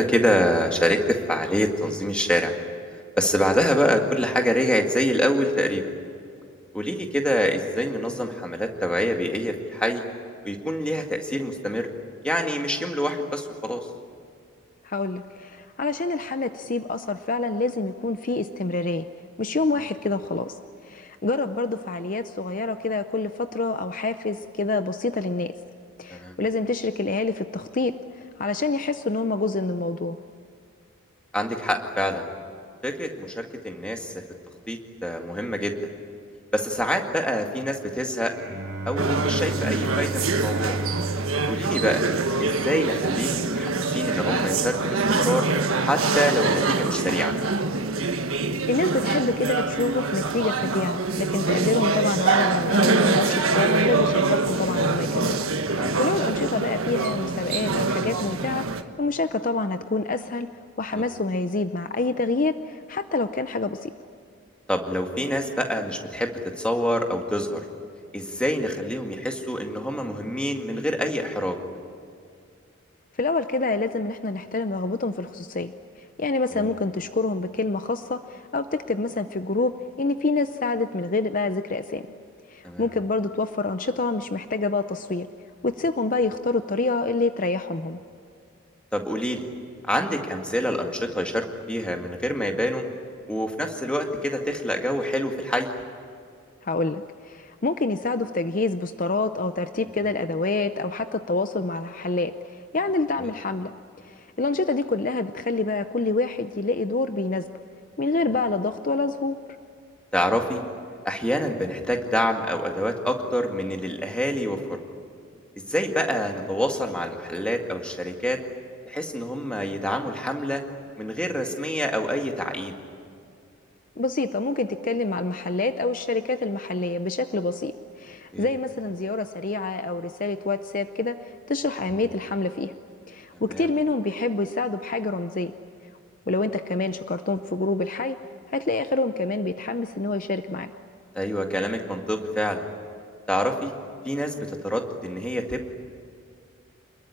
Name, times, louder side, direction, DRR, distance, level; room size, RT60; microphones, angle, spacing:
voice 1, 0.0-2.5 3.2-5.9 6.7-10.0 10.4-11.9 12.2-13.9 26.1-26.4 31.3-32.2 32.8-34.1 34.7-35.8 36.5-38.4 38.9-40.8 41.5-42.1 42.4-45.5 45.8-47.4 55.8-56.0 60.9-61.0 64.7-67.6 68.1-71.6 76.5-76.7 82.6-82.8 88.9-89.5 89.9-92.8 93.3-95.7 103.2-103.3 110.1-110.6 111.0-114.6 115.6-118.4 118.9-120.6 121.0-122.7 128.3-128.5 133.3-133.7 141.1-142.7 143.3-143.7 144.0-145.6, equal, 5° left, 3 dB, 2.0 m, -26 dB
voice 2, 14.8-19.0 19.4-25.5 26.0-30.2 48.7-60.5 60.8-63.9 73.2-79.7 80.0-82.0 82.5-85.3 85.6-88.0 96.6-103.7 104.0-107.4 108.0-109.4 124.0-127.7 128.0-132.7 133.1-135.5 136.3-138.2 138.5-140.7, left 3 dB, 40° left, 10 dB, 0.6 m, -27 dB
Bowed string instrument, 38.3-43.6, right 2 dB, 50° right, 3.3 m, -33 dB
sound 1, 39.0-58.8, right 3 dB, 80° right, 1.4 m, -24 dB
27.5 x 21.5 x 9.9 m, 2.4 s
head